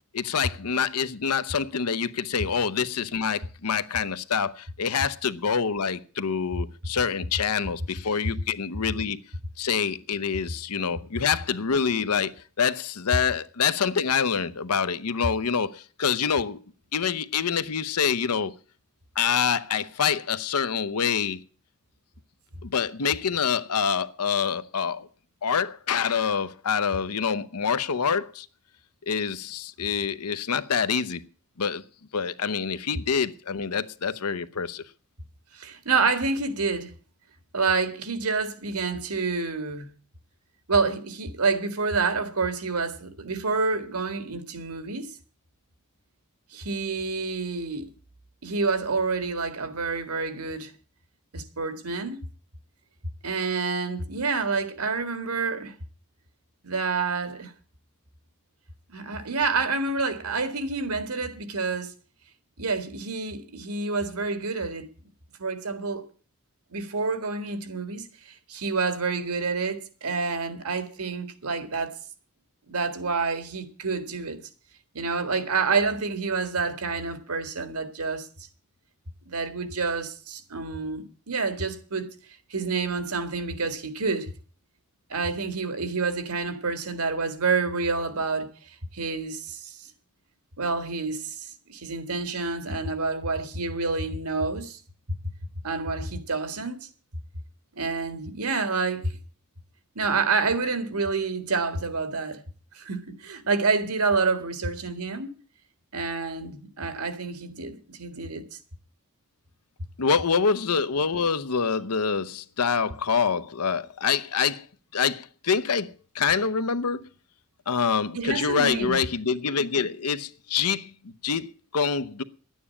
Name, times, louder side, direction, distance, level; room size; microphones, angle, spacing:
voice 1, 0.1-9.2 9.6-16.6 16.9-18.5 19.2-21.4 22.6-25.1 25.4-28.5 29.1-31.3 31.6-31.8 32.1-34.8 110.0-114.7 114.9-117.1 117.7-122.2, left 6 dB, 85° left, 0.8 m, -26 dB
voice 2, 35.5-36.9 37.5-39.9 40.7-45.1 46.5-47.9 48.4-50.7 51.3-52.2 53.2-55.7 56.6-57.5 58.9-61.9 62.6-64.9 65.4-66.1 66.7-72.0 72.7-74.4 74.9-78.3 79.3-82.1 82.5-84.3 85.1-89.9 90.6-94.8 95.6-96.9 97.8-99.2 100.0-102.4 102.8-105.3 105.9-108.6 118.1-119.0, right 4 dB, 80° right, 1.9 m, -28 dB
11.5 x 9.3 x 8.5 m
head